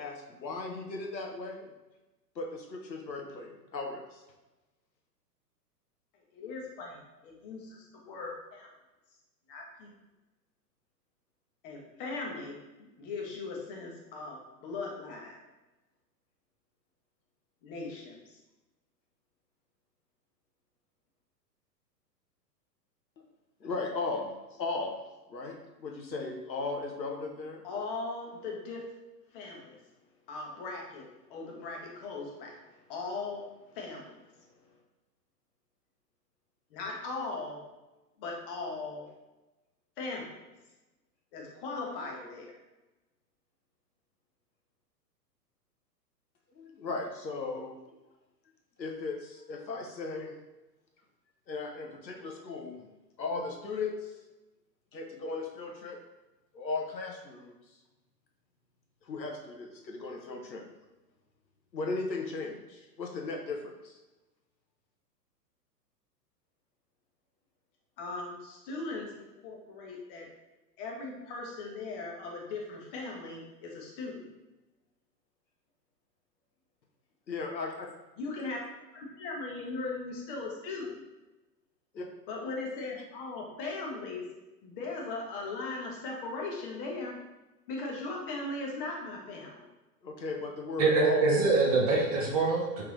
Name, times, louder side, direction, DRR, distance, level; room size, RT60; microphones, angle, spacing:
voice 1, 0.0-1.7 2.4-4.2 23.6-25.0 25.3-27.6 46.5-47.8 48.8-50.4 51.5-52.9 53.2-54.1 54.9-56.0 56.5-57.6 59.0-60.6 61.7-64.0 77.3-77.9 81.9-82.1 90.0-91.5, left 3 dB, 85° left, 1 dB, 0.9 m, -37 dB
voice 2, 6.3-8.7 9.5-9.9 11.6-15.4 17.6-18.2 27.6-28.9 29.3-29.8 30.3-34.5 36.7-37.6 38.2-39.0 40.0-40.4 41.3-42.5 68.0-70.3 70.8-74.3 78.2-81.0 82.3-84.2 84.6-87.2 87.7-89.7, left 3 dB, 35° left, -1 dB, 0.9 m, -39 dB
voice 3, 90.8-92.8, right 3 dB, 25° right, -3 dB, 0.5 m, -24 dB
3.4 x 3.3 x 3.1 m, 1.1 s
figure-of-eight pair, 115°, 50 cm